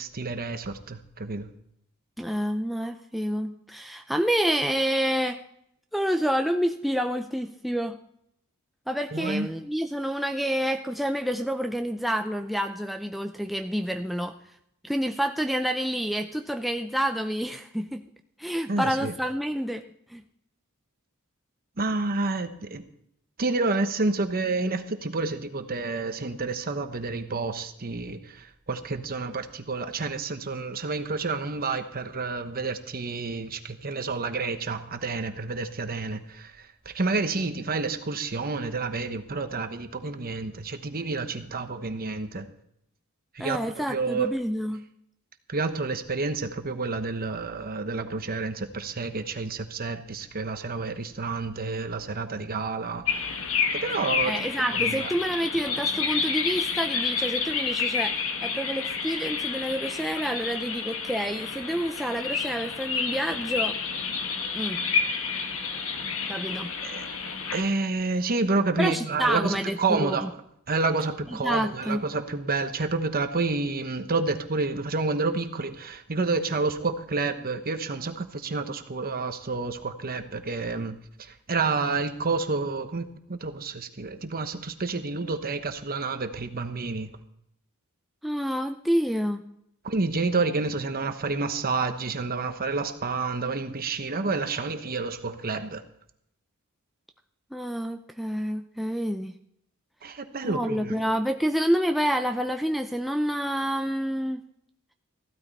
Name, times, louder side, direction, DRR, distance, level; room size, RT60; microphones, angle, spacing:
voice 1, 0.0-1.5 9.1-9.5 18.7-19.1 21.8-22.9 23.4-42.5 43.3-44.3 45.5-53.4 53.7-55.1 66.8-67.0 67.5-70.3 70.7-87.1 89.8-95.8 100.0-101.0, right 3 dB, 40° right, 8 dB, 1.1 m, -29 dB
voice 2, 2.2-5.4 5.9-8.0 8.9-14.3 14.8-18.0 18.4-19.8 20.1-20.2 43.4-44.8 54.3-58.1 58.4-63.8 64.5-64.8 66.3-66.7 68.8-70.3 71.4-72.0 88.2-89.4 97.5-99.3 100.4-104.4, equal, ahead, 4 dB, 0.5 m, -28 dB
sound 1, 53.1-67.6, left 5 dB, 65° left, 1.6 m, -29 dB
15.5 x 12.5 x 4.1 m, 0.73 s
head